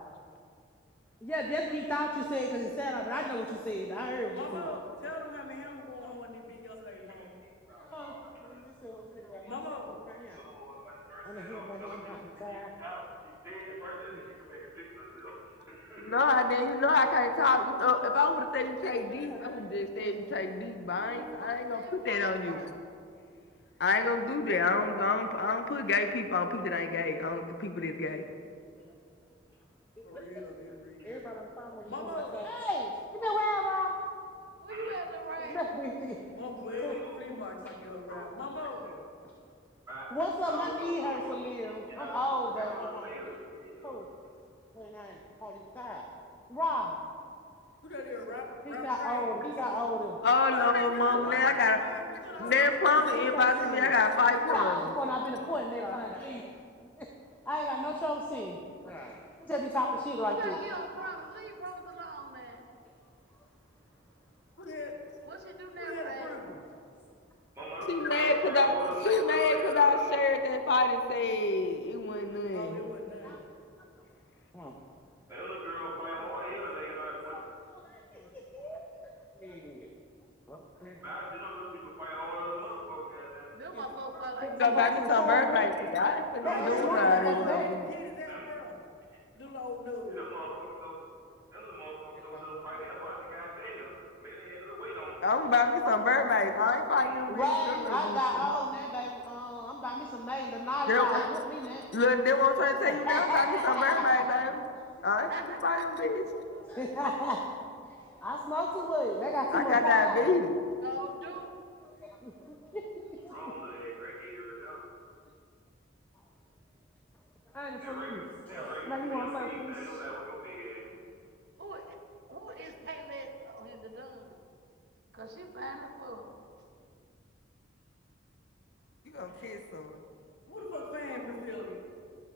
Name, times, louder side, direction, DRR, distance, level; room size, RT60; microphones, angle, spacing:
voice 1, 1.2-4.7 6.0-6.1 7.8-8.1 8.4-9.5 10.2-10.4 11.3-12.7 18.9-20.5 30.1-30.2 31.0-32.1 32.3-33.9 35.4-36.2 36.8-36.9 40.1-43.3 43.8-44.1 44.7-46.0 46.5-46.9 48.7-50.2 51.2-51.6 52.3-52.5 53.1-53.9 54.5-56.5 57.0-57.1 57.5-58.6 58.8-61.1 74.5-74.7 76.2-76.3 77.3-77.4 77.8-79.1 79.4-79.9 80.5-81.0 83.7-83.8 84.4-85.7 86.4-87.7 92.3-92.4 97.3-102.0 102.9-104.2 106.5-107.4 107.9-110.3 112.0-113.3 117.5-118.2 118.5-119.7, left 1 dB, 10° left, 0 dB, 0.7 m, -34 dB
voice 2, 4.3-7.4 9.4-9.9 30.0-31.2 31.9-32.5 36.3-39.0 47.8-49.4 50.5-55.4 64.6-64.9 65.8-66.6 72.5-73.4 86.4-88.8 89.3-90.2 130.5-131.8, left 2 dB, 80° left, 1 dB, 1.4 m, -41 dB
voice 3, 6.9-7.3 7.7-8.6 9.4-9.5 10.3-16.1 19.5-19.9 20.9-21.5 34.6-34.9 36.2-36.3 36.7-37.2 37.9-38.3 39.4-39.5 39.9-40.1 40.5-41.3 41.9-44.3 63.4-63.6 64.1-64.4 67.5-70.3 75.3-77.4 81.0-83.5 85.6-85.9 86.4-87.0 88.3-88.5 90.1-91.0 91.5-95.2 97.0-97.2 113.3-114.8 117.8-120.9 129.2-129.5 130.7-131.8, right 1 dB, 15° right, -7 dB, 2.8 m, -42 dB
voice 4, 16.1-22.6 23.8-28.2 50.2-51.8 52.4-54.8 67.9-68.7 69.0-72.8 84.6-87.8 95.2-98.2 100.9-101.2 101.9-104.6 105.0-105.3 105.6-106.4 109.5-110.6 129.1-129.9, left 3 dB, 60° left, 7 dB, 0.6 m, -27 dB
voice 5, 21.3-22.8 34.6-35.6 60.2-62.7 65.3-66.4 68.1-68.5 83.5-84.9 105.3-106.1 110.8-111.5 121.6-122.0 122.3-124.4 125.1-126.3, right 2 dB, 60° right, 4 dB, 1.0 m, -41 dB
11.5 x 7.9 x 4.9 m, 2.2 s
head